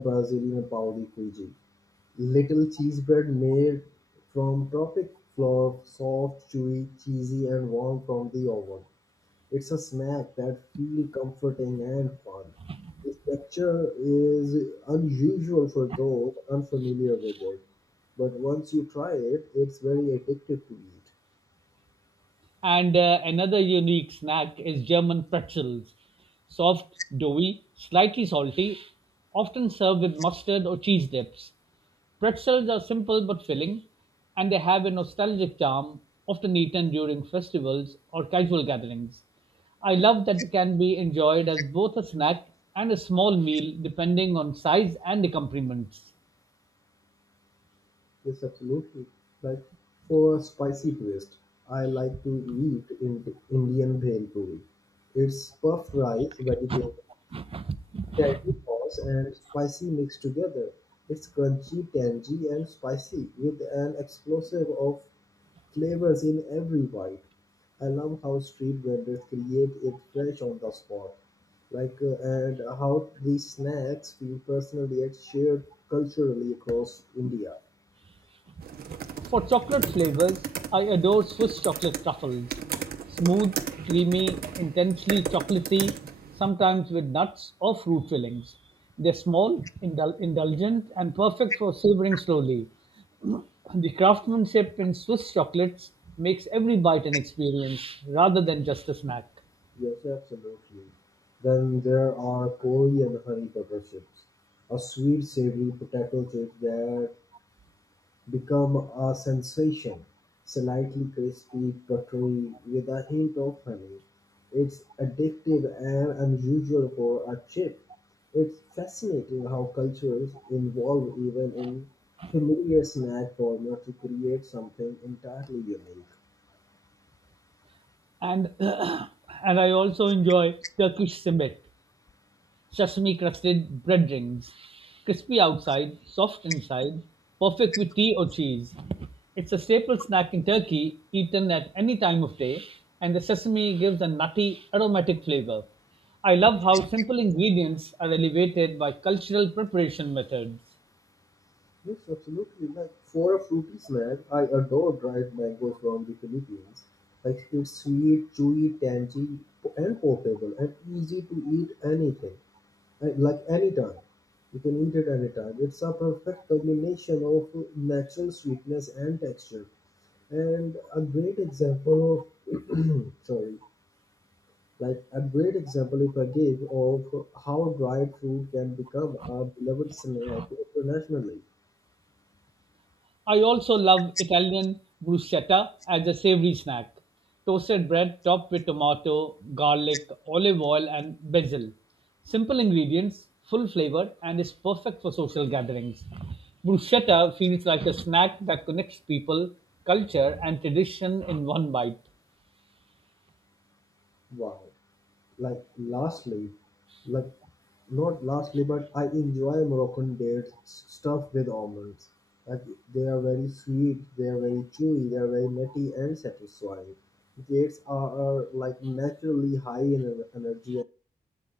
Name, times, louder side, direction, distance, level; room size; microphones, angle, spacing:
voice 1, 0.0-1.5 2.2-3.8 4.3-8.8 9.5-12.5 13.0-17.6 18.2-20.9 48.2-49.1 49.4-49.6 50.1-51.3 51.7-54.6 55.1-56.9 58.2-60.7 61.1-65.0 65.7-67.2 67.8-71.2 71.7-77.6 99.8-100.9 101.4-104.0 104.7-107.2 108.3-110.0 110.5-114.0 114.5-117.8 118.3-121.9 122.3-126.0 151.8-156.7 157.2-162.4 163.0-164.0 164.5-169.7 170.3-173.6 174.8-181.4 204.3-204.7 205.4-206.5 207.1-207.3 207.9-211.9 212.5-216.9 217.5-220.8, left 3 dB, 20° left, 0.3 m, -28 dB
voice 2, 22.6-25.8 26.5-26.8 27.1-28.9 29.3-31.5 32.2-33.8 34.4-36.0 36.3-39.1 39.8-42.4 42.8-45.9 56.7-56.8 57.3-58.3 77.2-77.3 79.3-80.4 80.7-82.5 83.1-85.9 86.4-88.5 89.0-92.7 93.2-95.9 96.2-99.2 122.2-122.3 128.2-131.5 132.7-137.0 137.4-138.9 139.4-145.6 146.2-150.6 179.2-179.3 180.3-180.5 183.3-186.9 187.5-190.0 190.3-191.7 192.3-193.2 193.5-196.3 196.6-199.5 199.9-201.9, right 4 dB, 40° right, 0.6 m, -25 dB
teclas de computador, 78.6-86.5, right 7 dB, 80° right, 0.7 m, -35 dB
8.2 x 3.8 x 3.7 m
supercardioid pair, 45°, 15 cm